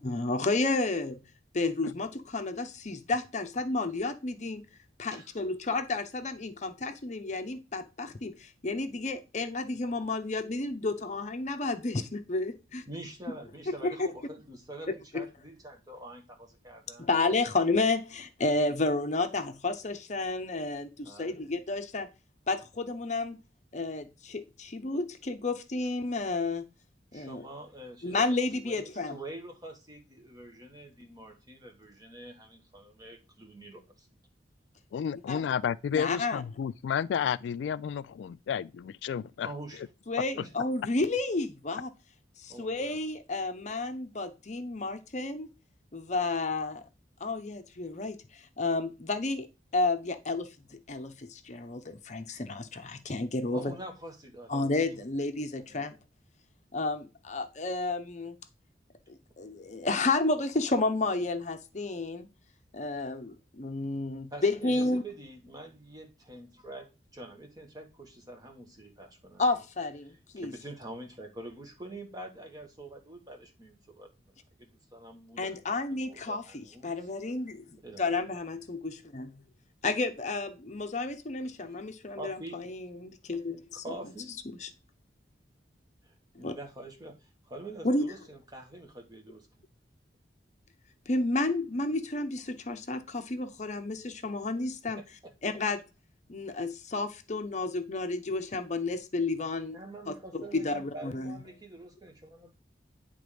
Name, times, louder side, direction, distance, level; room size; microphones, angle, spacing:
voice 1, 0.0-1.2 1.5-4.6 5.0-12.8 13.7-14.1 15.1-15.2 17.0-22.1 22.5-23.4 23.7-26.7 27.1-27.4 28.0-29.2 35.3-35.4 35.9-36.4 40.1-41.9 42.4-45.5 45.9-46.8 47.2-49.5 49.7-53.7 54.5-56.0 56.7-58.4 59.1-62.3 62.7-65.0 69.4-70.5 75.4-79.4 79.8-84.1 84.5-84.7 86.4-86.6 87.8-88.0 91.1-95.0 95.4-95.8 96.3-99.8 100.1-101.4, left 3 dB, 40° left, 0.7 m, -31 dB
voice 2, 12.9-17.1 21.0-21.5 27.1-28.4 28.6-34.1 39.4-39.8 40.3-40.5 42.5-43.0 53.5-54.9 55.3-55.9 64.3-69.4 70.4-75.6 75.9-76.9 77.8-78.1 81.7-81.8 82.1-82.6 83.7-84.4 86.0-89.5 95.0-95.3 98.3-98.4 99.6-102.5, right 1 dB, 20° right, 1.5 m, -46 dB
voice 3, 34.9-39.5, left 7 dB, 80° left, 0.3 m, -31 dB
9.3 x 3.6 x 5.1 m
head